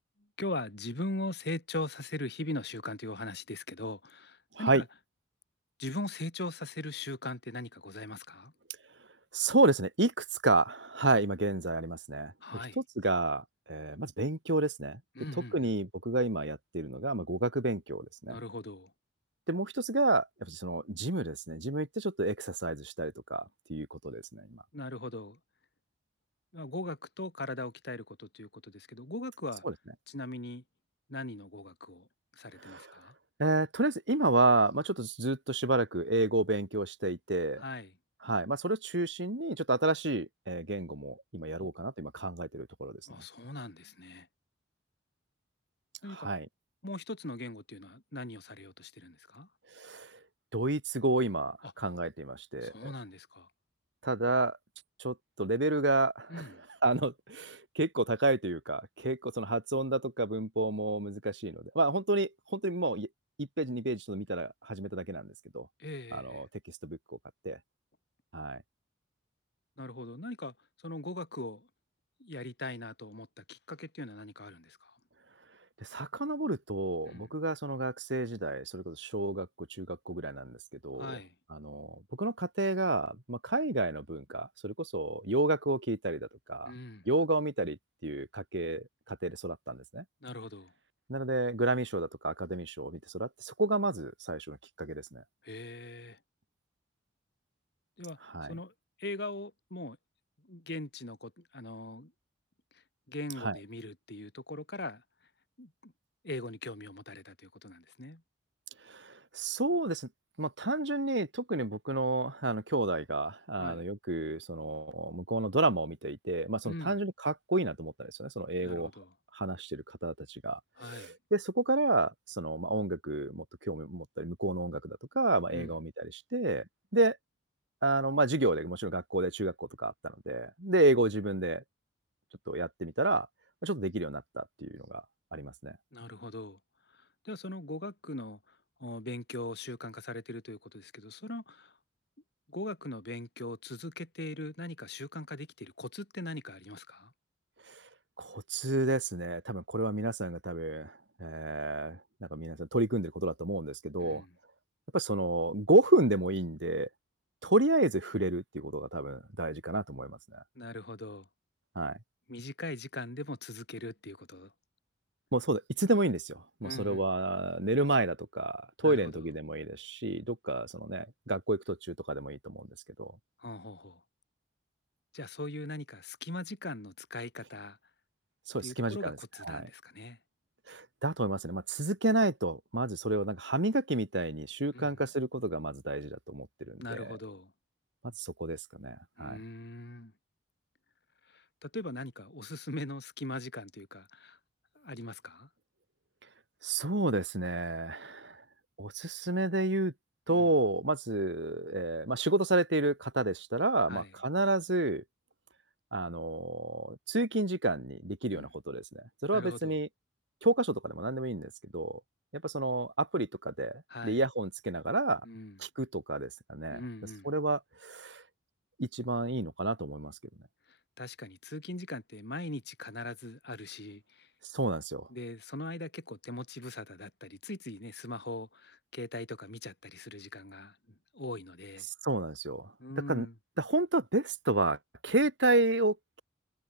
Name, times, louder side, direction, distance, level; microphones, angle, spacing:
voice 1, 0.4-4.8 5.8-8.5 12.4-12.8 15.1-15.7 18.3-18.9 24.7-25.4 26.5-29.6 30.1-30.6 31.1-32.1 32.4-33.1 37.6-37.9 41.6-41.7 43.1-44.3 46.0-46.3 46.8-49.5 51.6-51.7 52.6-53.5 56.3-56.6 65.8-66.5 69.8-70.5 70.8-71.7 72.2-75.0 77.0-77.3 80.9-81.3 86.6-87.1 90.2-90.7 95.4-96.2 98.0-98.7 99.0-100.0 100.4-102.1 103.1-105.0 105.6-105.9 106.2-108.2 113.6-113.8 116.6-117.0 118.6-119.1 120.8-121.1 125.5-125.7 135.9-136.6 136.9-141.7 142.5-147.1 154.0-154.3 160.5-161.3 162.3-164.5 166.6-167.1 168.8-169.2 173.4-174.0 175.1-177.8 178.6-180.2 184.7-185.0 186.8-187.5 189.2-190.1 191.3-194.4 194.7-195.5 200.3-200.5 203.9-204.1 208.3-208.5 209.3-209.8 213.9-214.2 215.2-215.6 216.7-217.3 220.7-224.3 225.1-230.8 231.1-231.9 232.8-233.3, left 2 dB, 60° left, 3.1 m, -41 dB
voice 2, 9.3-15.0 15.5-18.4 19.5-24.6 29.6-29.7 32.6-32.9 33.4-37.6 38.2-43.0 46.1-46.5 49.8-50.2 50.5-52.9 54.0-54.6 55.0-56.4 56.8-63.1 63.4-65.7 66.1-66.5 66.8-67.2 67.4-67.6 68.3-68.6 75.9-80.6 80.8-81.2 81.5-86.7 87.1-90.0 91.1-95.2 98.3-98.5 103.4-103.6 108.9-110.1 110.4-118.9 119.3-126.7 126.9-127.2 127.8-131.6 132.5-133.3 133.6-135.0 135.3-135.8 147.7-147.8 148.2-154.2 154.9-156.9 157.4-160.4 161.8-162.0 165.3-172.7 173.0-173.1 178.5-179.2 179.4-179.7 180.7-187.2 188.2-189.4 196.6-198.4 198.8-199.9 200.3-205.0 205.9-209.9 210.4-212.0 212.3-215.2 215.6-216.8 217.2-218.2 218.8-220.1 224.5-225.1 232.0-232.7 233.1-233.3 233.6-234.8 235.0-236.2, right 2 dB, 75° right, 3.8 m, -30 dB
head